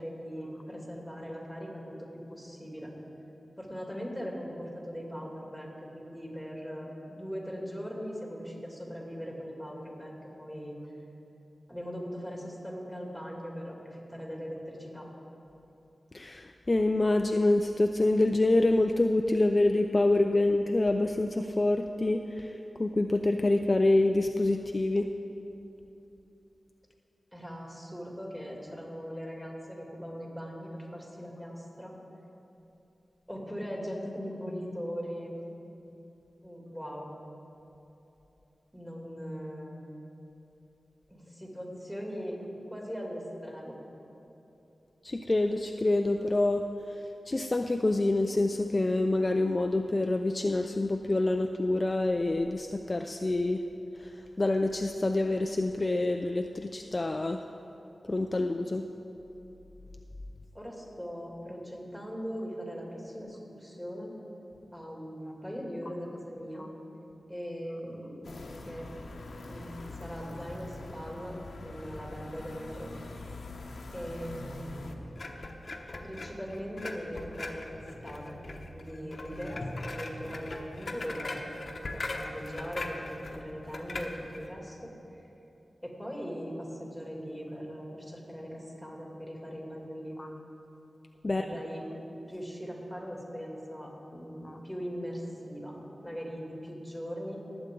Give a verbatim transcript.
di preservare la carica quanto più possibile. Fortunatamente avevo portato dei power bank, quindi per due o tre giorni siamo riusciti a sopravvivere con i power bank, poi abbiamo dovuto fare sosta lunga al bagno per approfittare dell'elettricità. Eh, immagino in situazioni del genere è molto utile avere dei power bank abbastanza forti con cui poter caricare i dispositivi. Era assurdo che c'erano le ragazze che rubavano i bagni per farsi la piastra, oppure gente con i bollinitori. Wow. Non... situazioni quasi all'estremo. Ci credo, ci credo, però ci sta anche così, nel senso che magari è un modo per avvicinarsi un po' più alla natura e distaccarsi dalla necessità di avere sempre l'elettricità pronta all'uso. Ora sto progettando di fare la prossima escursione a un paio di ore da casa mia e che sarà zaino a spalla con la benda dentro e principalmente l'estate, quindi l'idea è di trovare un punto dove passeggiare, mettere le tende e tutto il resto e poi passeggiare lì per, per cercare le cascate, magari fare il bagno lì. Beh, vorrei riuscire a fare un'esperienza più immersiva, magari di più giorni,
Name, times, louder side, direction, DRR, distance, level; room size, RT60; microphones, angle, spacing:
voice 1, 0.0-2.9 3.6-10.8 11.7-15.1 27.3-31.9 33.3-35.4 36.4-37.1 38.7-39.8 41.1-42.4 42.7-43.8 60.5-64.2 64.7-66.7 67.3-68.3 68.7-68.9 69.4-72.9 73.9-75.0 76.0-85.2 85.8-90.2 91.2-91.9 92.2-97.4, equal, 5° right, -2 dB, 2.7 m, -40 dB
voice 2, 16.1-25.1 45.0-47.0 47.3-53.6 54.0-57.4 58.1-58.8 90.2-90.3 91.2-91.4 94.4-94.6, left 2 dB, 35° left, 5 dB, 0.4 m, -26 dB
sound 1, 68.2-75.0, left 2 dB, 85° left, 0.9 m, -44 dB
Fingers on Tire Spokes rough, 75.1-84.5, left 2 dB, 55° left, 1.0 m, -40 dB
19.0 x 7.9 x 3.9 m, 3.0 s
wide cardioid pair, 65°, 0 cm